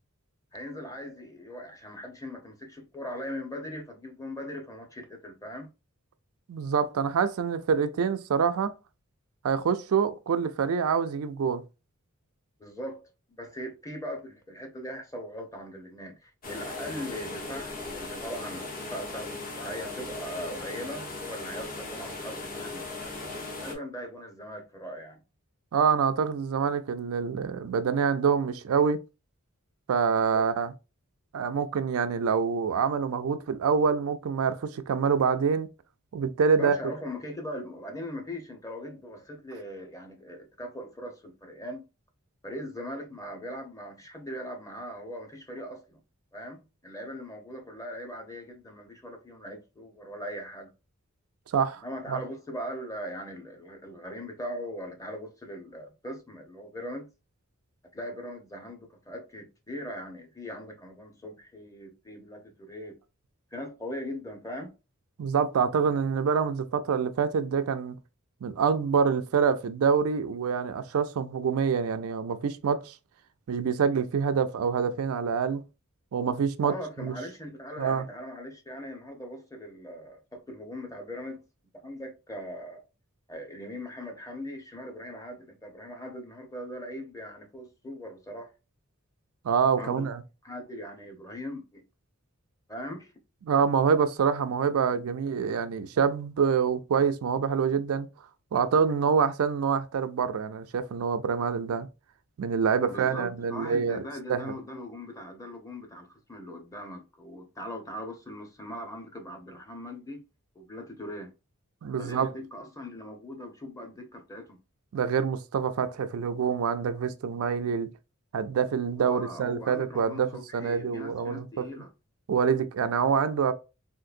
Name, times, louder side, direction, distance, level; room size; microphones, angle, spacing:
voice 1, 0.5-5.7 12.6-23.2 23.6-25.2 30.3-30.5 36.6-41.8 42.4-46.0 46.3-50.7 51.8-57.1 57.9-63.0 63.5-64.7 76.6-81.4 81.8-82.8 83.3-88.5 89.7-90.1 90.4-91.8 92.7-93.1 102.8-110.3 110.5-111.3 112.0-114.6 119.0-121.9, equal, 15° left, 0.8 m, -40 dB
voice 2, 6.5-8.7 9.4-11.6 25.7-29.0 29.9-30.7 31.3-35.7 36.1-36.9 51.5-51.8 52.1-52.2 65.2-68.0 68.4-72.9 73.5-75.6 76.1-77.1 77.8-78.1 89.4-90.2 93.4-98.1 98.5-101.9 102.4-104.0 104.3-104.5 111.8-112.3 114.9-117.9 118.3-121.7 122.3-123.5, right 6 dB, 75° right, 0.4 m, -26 dB
sound 1, 16.4-23.7, left 2 dB, 40° left, 0.9 m, -38 dB
3.7 x 2.5 x 2.5 m
head